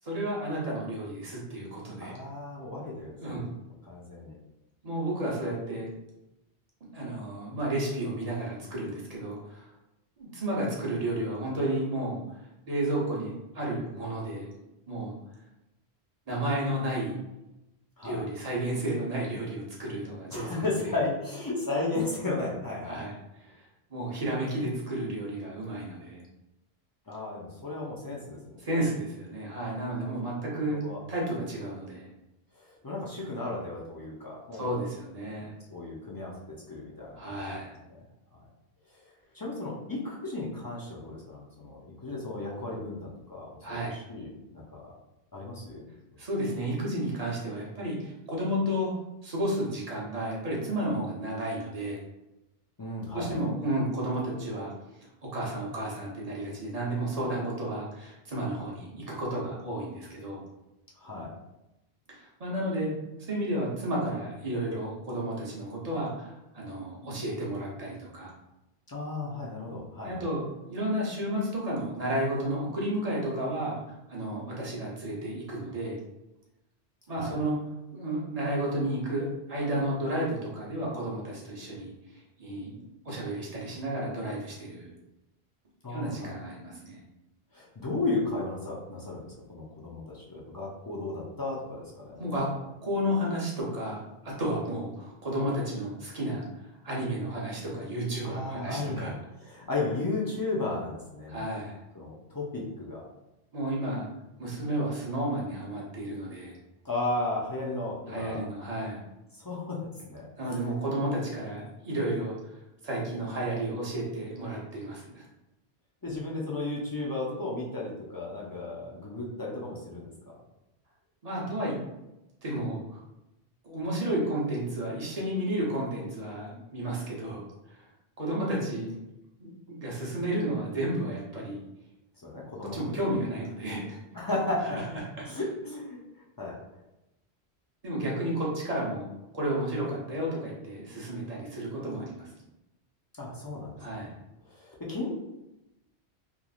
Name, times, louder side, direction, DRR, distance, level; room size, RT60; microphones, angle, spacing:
voice 1, 0.0-2.2 3.2-3.5 4.8-6.0 6.9-9.7 10.2-12.4 12.6-14.5 14.9-15.2 16.3-17.2 18.0-20.9 22.8-23.5 23.9-26.2 28.6-30.8 31.1-32.1 34.5-35.5 37.1-37.7 43.6-44.0 46.2-48.9 49.2-52.0 53.1-54.7 55.2-60.4 62.1-62.9 63.2-68.3 70.0-70.4 70.7-73.8 74.1-76.0 77.1-77.6 77.9-82.8 83.0-84.9 85.9-87.0 92.2-92.5 92.8-96.4 96.8-99.1 101.3-101.8 103.5-104.1 104.4-106.6 108.1-109.0 110.4-112.5 112.8-115.2 121.2-121.8 122.4-123.0 123.6-127.8 128.2-128.9 129.4-131.6 132.7-134.0 134.7-135.0 137.8-139.1 139.3-142.3 143.8-144.1, right 1 dB, 40° right, -5 dB, 0.8 m, -32 dB
voice 2, 2.0-3.4 3.9-4.4 18.0-18.2 20.3-23.0 27.1-28.6 30.6-31.0 32.5-34.8 35.3-36.3 36.7-37.2 37.5-37.6 37.9-38.0 38.9-39.0 39.3-44.9 45.3-45.8 52.8-53.4 61.0-61.3 68.9-70.3 77.1-77.4 85.8-86.3 87.5-92.2 98.2-101.5 101.9-103.1 106.8-108.5 109.3-109.8 110.1-110.3 110.6-110.7 116.0-120.3 132.2-133.2 134.1-134.6 135.3-136.0 136.4-136.6 143.2-144.1 144.4-145.1, left 2 dB, 30° left, -5 dB, 0.4 m, -34 dB
3.1 x 2.5 x 2.4 m, 0.92 s
omnidirectional pair, 1.1 m